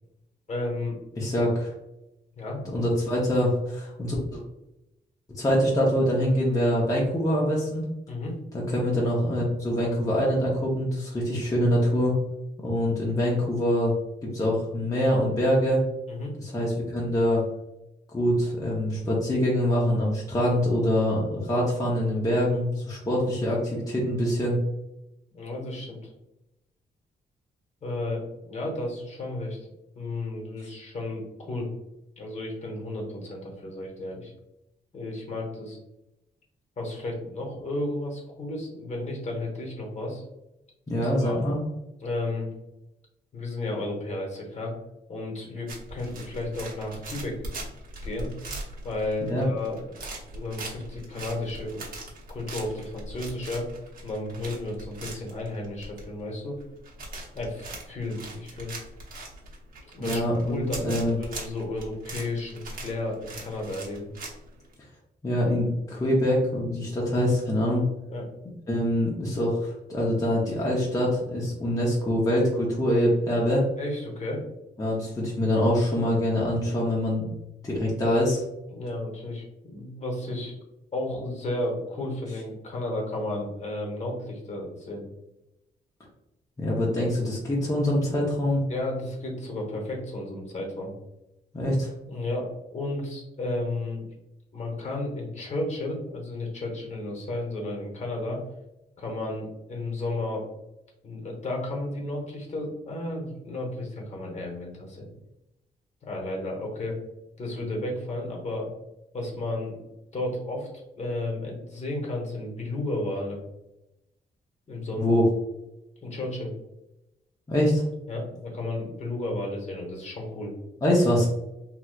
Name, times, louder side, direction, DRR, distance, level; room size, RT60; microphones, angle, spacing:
voice 1, 0.5-1.0 2.4-2.6 8.1-8.4 16.1-16.3 25.3-26.1 27.8-29.6 30.0-31.7 32.2-34.3 34.9-35.8 36.8-40.2 40.9-41.4 42.0-42.5 43.3-44.7 45.1-47.4 48.0-48.3 48.8-51.9 52.3-53.7 54.0-56.6 57.3-58.7 59.9-60.2 60.5-64.1 68.1-68.3 73.8-74.4 78.7-80.5 80.9-85.0 88.7-90.9 92.1-94.0 94.5-98.4 99.0-100.5 101.0-105.1 106.0-107.0 107.4-108.7 109.1-109.8 110.1-110.7 111.0-113.4 114.7-115.1 116.0-116.5 118.1-120.5, left 2 dB, 45° left, 0 dB, 1.1 m, -33 dB
voice 2, 1.2-1.7 2.7-4.4 5.3-7.8 8.5-12.2 12.6-13.9 14.2-15.8 16.4-17.4 18.1-24.6 40.9-41.6 49.3-49.5 60.0-61.2 65.2-67.9 68.7-73.6 74.8-77.2 77.6-78.4 86.6-88.6 91.5-91.9 115.0-115.2 117.5-117.8 120.8-121.3, equal, 20° left, -5 dB, 0.7 m, -24 dB
sound 1, 45.7-64.7, right 2 dB, 60° right, 1.0 m, -40 dB
3.2 x 2.9 x 2.4 m, 0.91 s
cardioid pair, 105°, 17 cm